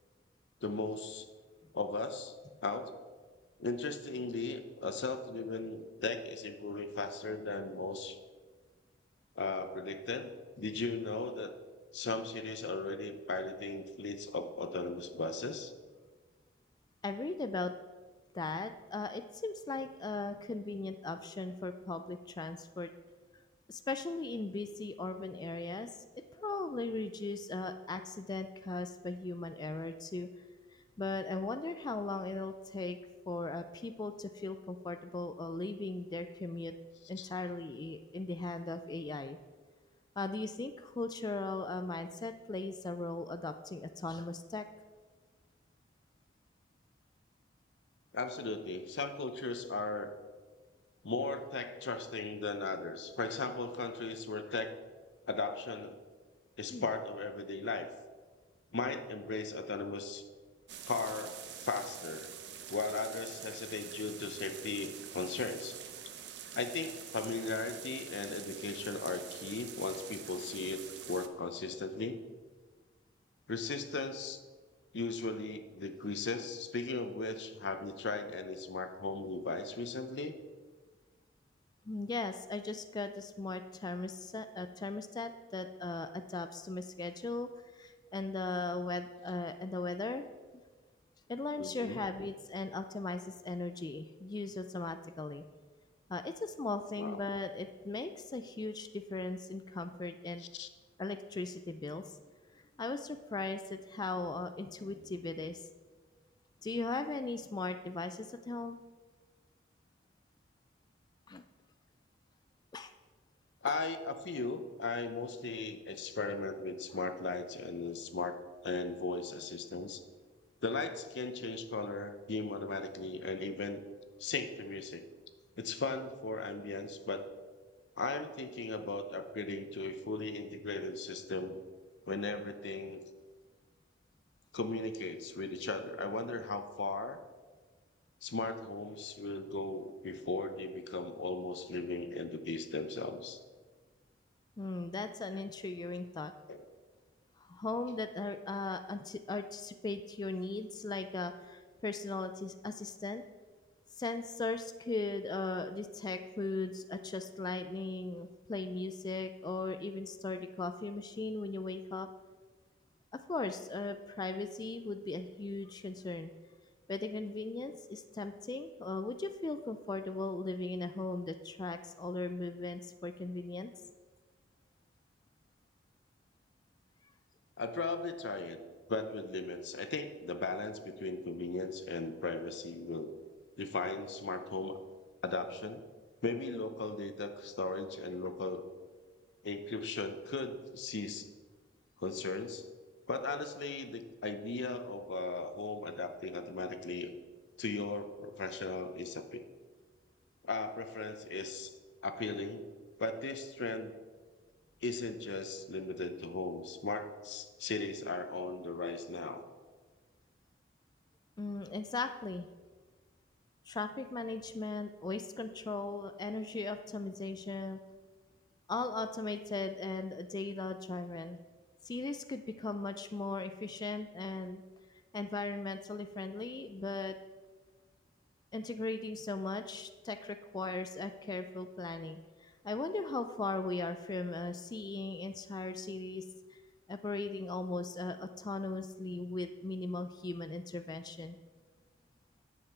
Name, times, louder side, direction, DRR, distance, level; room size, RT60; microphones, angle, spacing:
voice 1, 0.6-1.3 1.7-2.3 2.6-2.9 3.6-8.2 9.4-10.3 10.6-11.5 11.9-15.7 37.2-37.3 48.1-50.1 51.0-54.7 55.3-56.0 56.6-57.9 58.7-60.2 60.9-62.3 62.7-65.8 66.5-72.2 73.5-74.4 74.9-80.4 91.6-92.0 97.0-97.2 100.4-100.7 113.6-120.0 120.6-123.8 124.2-125.1 125.6-127.3 128.0-131.6 132.1-133.0 134.5-137.2 138.2-143.4 146.5-146.6 177.6-178.6 178.9-183.1 183.6-184.8 185.2-185.8 186.2-188.6 189.4-191.3 192.0-192.6 193.1-197.1 197.6-199.4 200.4-201.7 202.0-202.7 203.0-203.9 204.8-209.4, left 3 dB, 80° left, 10 dB, 0.7 m, -37 dB
voice 2, 17.0-17.7 18.3-22.9 23.7-25.9 26.3-30.3 31.0-33.0 33.3-36.7 37.1-39.4 40.2-44.6 56.7-56.8 81.9-90.3 91.3-95.4 96.1-100.5 101.0-102.2 102.5-105.6 106.6-108.8 111.3-111.4 112.7-112.9 113.7-113.8 144.6-146.3 147.4-153.2 154.0-162.1 163.1-166.3 166.9-173.7 211.4-212.5 213.7-217.8 218.7-221.4 221.8-224.6 225.1-227.1 228.5-236.2 236.5-236.6 236.9-241.4, left 3 dB, 25° left, 9 dB, 0.3 m, -38 dB
sound 1, 60.7-71.3, right 9 dB, 70° right, 0.7 m, -47 dB
9.9 x 8.0 x 4.4 m, 1.4 s
head